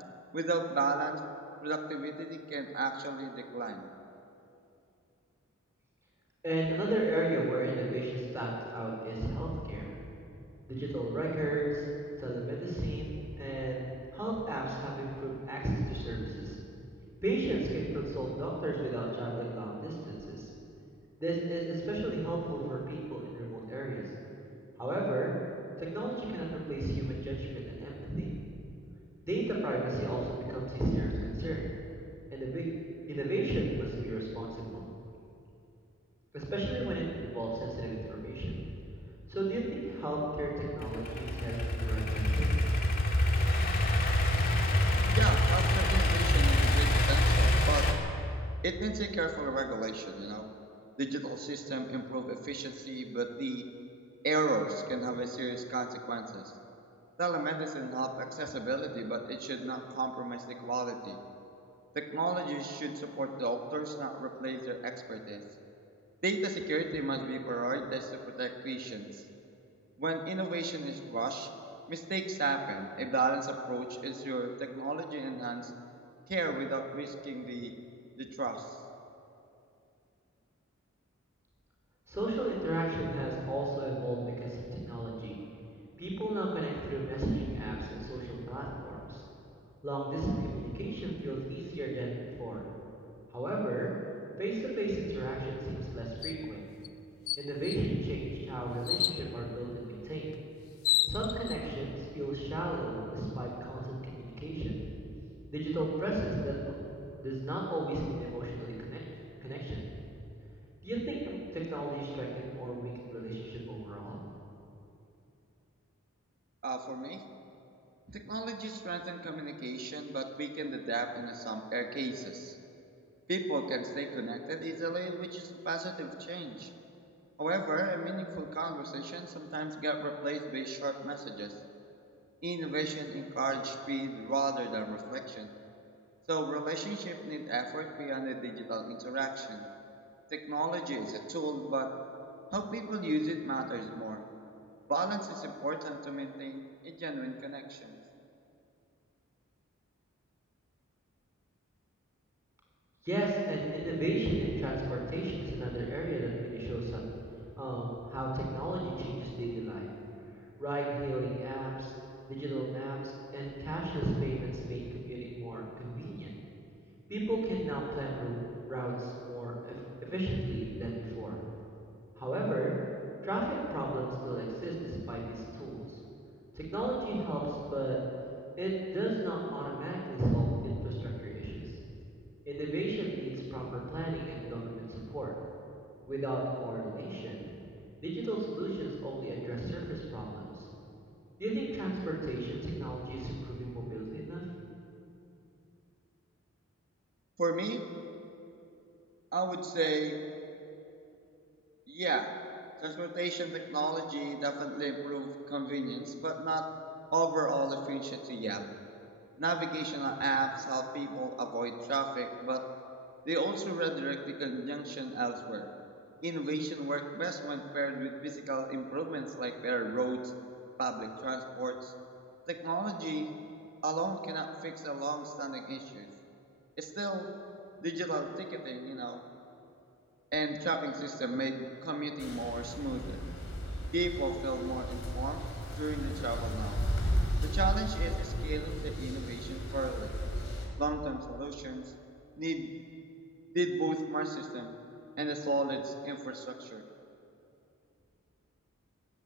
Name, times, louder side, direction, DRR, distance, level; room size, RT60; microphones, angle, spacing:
voice 1, 0.3-1.2 1.6-3.9 45.1-47.9 48.6-50.5 51.0-53.6 54.2-56.5 57.2-61.2 61.9-65.4 66.2-69.2 70.0-71.5 71.9-75.7 76.3-77.7 78.2-78.6 116.6-117.2 118.1-122.6 123.3-126.7 127.4-131.5 132.4-135.5 136.3-139.6 140.3-141.9 142.5-144.2 144.9-147.9 197.4-197.8 199.3-200.2 201.9-202.3 202.8-206.7 207.1-208.6 209.4-212.6 213.2-215.7 216.2-220.2 220.8-221.9 222.5-223.3 223.8-226.1 226.8-227.3 227.8-229.2 230.3-233.2 233.9-235.4 235.8-236.8 237.4-240.1 240.8-241.9 242.4-242.7 243.5-244.7 245.2-246.8, right 2 dB, 45° right, 5 dB, 1.5 m, -34 dB
voice 2, 6.4-9.9 10.7-11.9 12.2-13.9 14.1-16.6 17.2-20.5 21.2-24.0 24.8-25.4 25.8-28.3 29.2-31.6 32.3-32.6 33.1-34.9 36.3-38.6 39.3-42.5 82.1-85.4 86.0-89.2 89.8-92.6 93.3-94.0 94.4-96.6 97.4-100.3 101.0-104.8 105.5-106.6 107.2-109.0 109.4-109.8 110.8-114.2 153.0-157.0 157.6-159.9 160.6-161.9 162.3-166.3 167.1-168.4 168.7-169.7 170.0-171.4 172.2-172.8 173.2-176.0 176.5-178.0 178.6-181.7 182.5-185.3 186.0-187.5 188.0-190.7 191.4-194.5, right 1 dB, 15° right, -1 dB, 4.5 m, -35 dB
Idling / Accelerating revving vroom, 40.8-47.9, left 1 dB, 45° left, 2.5 m, -26 dB
sound 1, 96.2-96.4 96.8-96.9 97.3-97.9 98.9-99.2 100.3-100.4 100.7-101.6, left 16 dB, 75° left, 0.4 m, -30 dB
sound 2, 232.2-240.7, equal, 60° left, 4.5 m, -34 dB
23.0 x 15.5 x 9.1 m, 2.7 s
head